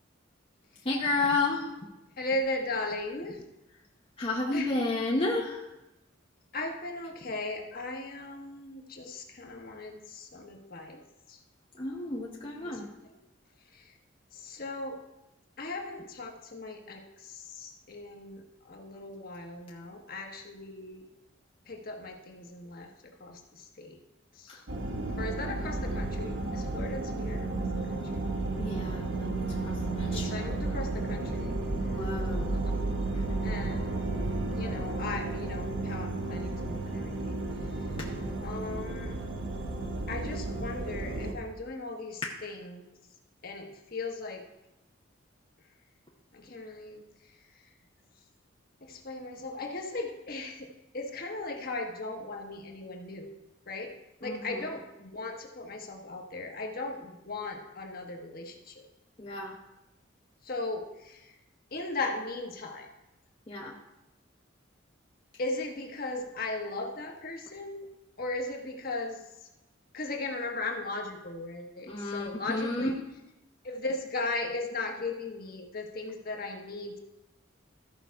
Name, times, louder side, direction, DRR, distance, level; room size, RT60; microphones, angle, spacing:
voice 1, 0.8-1.9 4.2-5.7 11.7-12.9 24.5-24.6 28.6-30.3 31.8-32.6 33.1-33.2 38.0-38.1 42.2-42.3 54.2-54.7 59.2-59.6 63.5-63.8 71.9-72.9, left 2 dB, 30° left, -2 dB, 0.8 m, -32 dB
voice 2, 2.2-3.4 4.5-4.7 6.5-11.0 11.3-11.4 12.6-12.7 13.1-13.2 13.7-13.9 14.3-15.0 15.6-21.1 21.7-24.0 24.3-24.6 25.1-28.2 30.0-31.6 32.5-32.6 33.4-37.4 38.4-39.2 40.1-42.9 43.4-44.4 46.3-47.0 48.8-53.3 53.7-53.9 54.2-58.9 60.4-61.3 61.7-62.9 65.4-67.9 68.2-69.2 69.9-73.0 73.6-77.0, left 2 dB, 45° left, 2 dB, 1.2 m, -37 dB
sound 1, 24.7-41.3, right 2 dB, 75° right, 1.3 m, -33 dB
13.5 x 5.8 x 4.6 m, 0.95 s
head